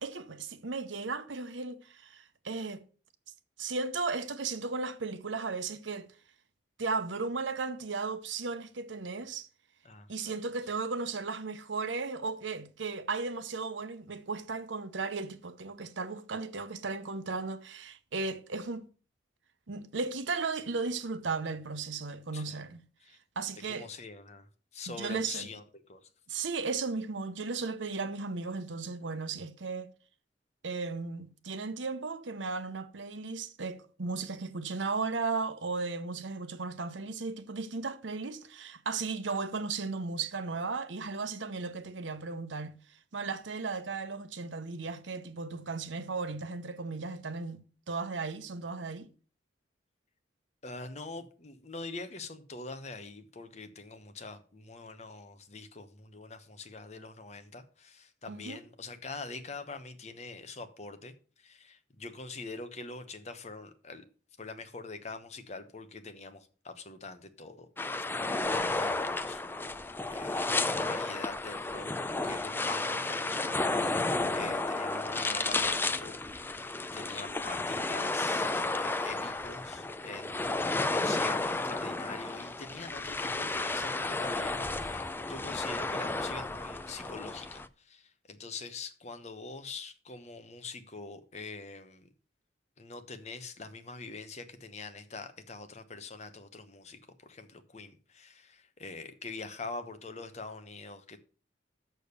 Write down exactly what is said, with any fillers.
es que me, sí, me llegan, pero es el... eh, siento esto que siento con las películas a veces que te abruma la cantidad de opciones que tenés Ah, y siento que tengo que conocer las mejores o que, que hay demasiado bueno y me cuesta encontrar y el tipo tengo que estar buscando y tengo que estar encontrando. Eh, es un, le quita lo, di- lo disfrutable al proceso de sí. conocer. Así Es como que si una yo les... sobreopción de cosas. Sí, eso mismo. Yo le suelo pedir a mis amigos entonces, bueno, si es que em, tienen tiempo, que me hagan una playlist de músicas que escuchen ahora o de músicas que escucho cuando están felices y tipo distintas playlists. Así yo voy conociendo música nueva y es algo así también lo que te quería preguntar. Me hablaste de la década de los ochenta, ¿dirías que tipo tus canciones favoritas, entre comillas, están en todas de ahí? ¿Son todas de ahí? Ah, no, no diría que son todas de ahí, porque tengo muchas, muy buenos discos, muy buenas músicas de los noventa también. Ujú, O sea, cada década para mí tiene su aporte. Yo considero que los ochenta fueron, el- fue la mejor década musical porque teníamos absolutamente todo. Teníamos una variedad de rock que teníamos eh, teníamos una banda de acción, teníamos artistas épicos en conciertos extraordinarios y tenían otro enfoque. Esa es la palabra. Yo considero que la música es muy psicológica. Entonces, cuando vos como músico em, no tenés las mismas vivencias que tenían esta- estas otras personas, estos otros músicos, por ejemplo, Queen, eh, que viajaba por todos los Estados Unidos, que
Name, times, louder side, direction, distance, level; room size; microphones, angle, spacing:
voice 1, 0.0-2.8 3.6-6.1 6.8-9.5 10.1-18.9 19.7-22.8 23.4-23.9 24.9-25.5 26.3-29.9 30.6-42.7 43.1-49.1 58.3-58.6 74.2-74.5, right 4 dB, 90° right, 0.9 m, -35 dB
voice 2, 9.8-10.4 22.3-22.6 23.0-23.2 23.7-24.5 24.7-25.6 25.9-26.1 50.6-64.0 64.4-69.4 70.1-71.9 72.2-76.2 76.5-80.6 80.9-92.1 92.8-101.2, left 3 dB, 35° left, 1.0 m, -44 dB
sound 1, 67.8-87.7, left 2 dB, 10° left, 0.4 m, -32 dB
6.9 x 6.4 x 6.7 m
head